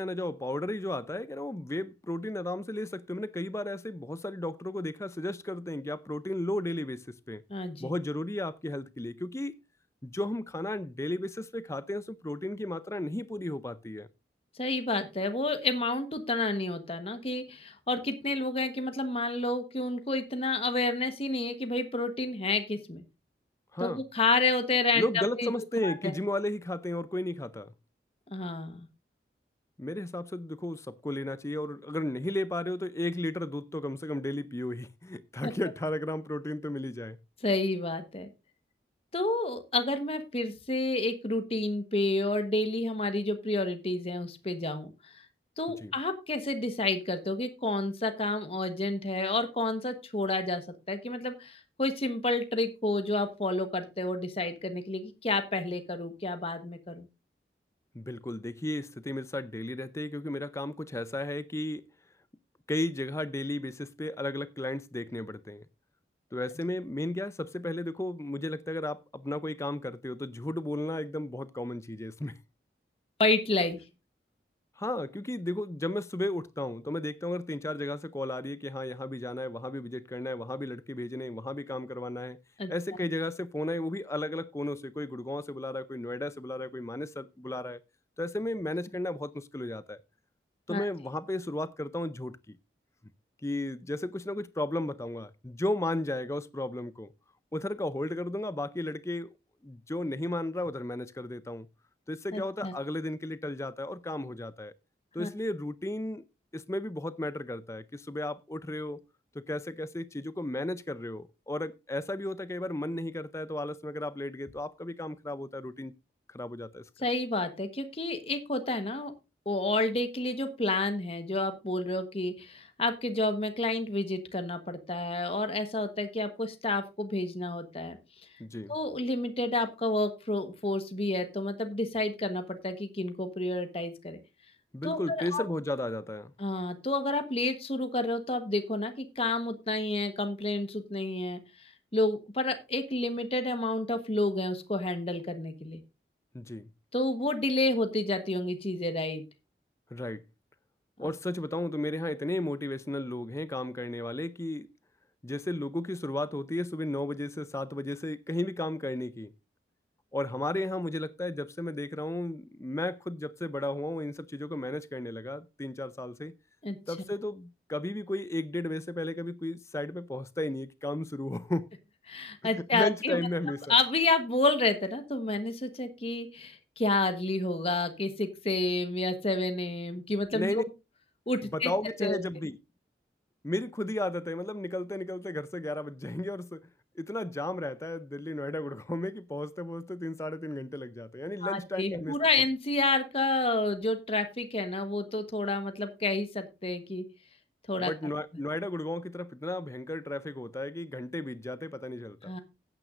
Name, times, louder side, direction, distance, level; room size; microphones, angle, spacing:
voice 1, 0.0-7.4 7.8-9.6 10.0-14.1 23.7-24.0 24.9-27.7 29.8-37.2 45.8-45.9 57.9-61.8 62.7-65.6 66.3-72.3 74.8-82.4 82.7-87.8 88.2-90.0 90.7-92.6 93.4-97.1 97.5-99.3 99.6-101.7 102.1-104.7 105.1-106.2 106.5-109.0 109.3-115.9 116.3-116.8 128.4-128.7 134.7-136.3 146.3-146.7 149.9-150.2 151.0-154.7 155.2-159.3 160.1-166.3 166.9-171.7 172.4-173.7 180.3-180.6 181.4-182.6 183.4-186.7 187.0-192.4 197.8-202.3, left 1 dB, 15° left, 0.5 m, -34 dB
voice 2, 7.5-7.9 14.6-23.0 23.8-25.5 25.8-26.1 28.3-28.9 35.4-35.5 37.4-38.3 39.1-45.2 45.6-57.1 73.2-73.8 82.6-82.7 90.7-90.8 102.3-102.7 105.2-105.3 117.0-119.1 119.4-128.0 128.7-134.2 134.8-135.4 136.4-141.4 141.9-145.8 146.9-149.2 151.0-151.1 166.6-166.9 172.1-173.2 173.7-180.6 181.3-181.7 182.0-182.2 191.4-197.0 197.7-197.9 202.3-202.4, left 2 dB, 35° left, 1.2 m, -30 dB
15.5 x 9.2 x 2.5 m
head